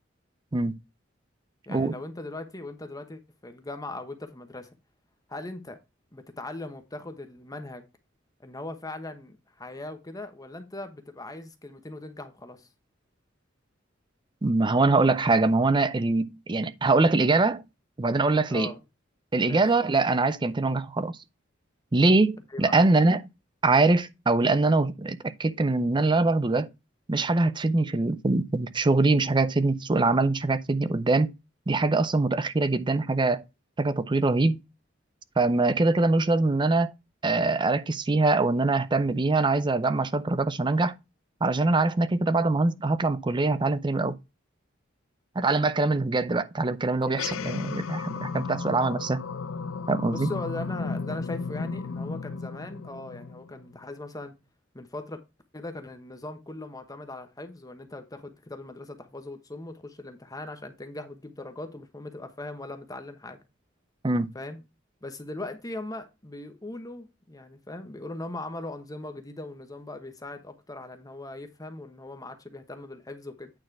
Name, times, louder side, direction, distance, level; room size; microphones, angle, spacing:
voice 1, 1.7-4.7 5.3-5.8 6.1-7.8 8.4-12.7 18.5-18.8 19.4-19.6 22.5-22.9 50.1-54.3 54.7-55.2 55.5-63.4 64.3-64.6 65.0-73.5, left 2 dB, 20° left, 1.1 m, -39 dB
voice 2, 14.4-17.6 18.0-18.7 19.3-21.2 21.9-23.2 23.6-26.7 27.1-31.3 31.7-33.4 33.8-34.6 35.4-36.9 37.2-40.9 41.4-44.1 45.4-49.2 49.9-50.3 64.0-64.3, right 3 dB, 25° right, 0.5 m, -23 dB
sound 1, 47.0-53.7, left 4 dB, 90° left, 0.5 m, -34 dB
9.0 x 4.2 x 4.7 m
head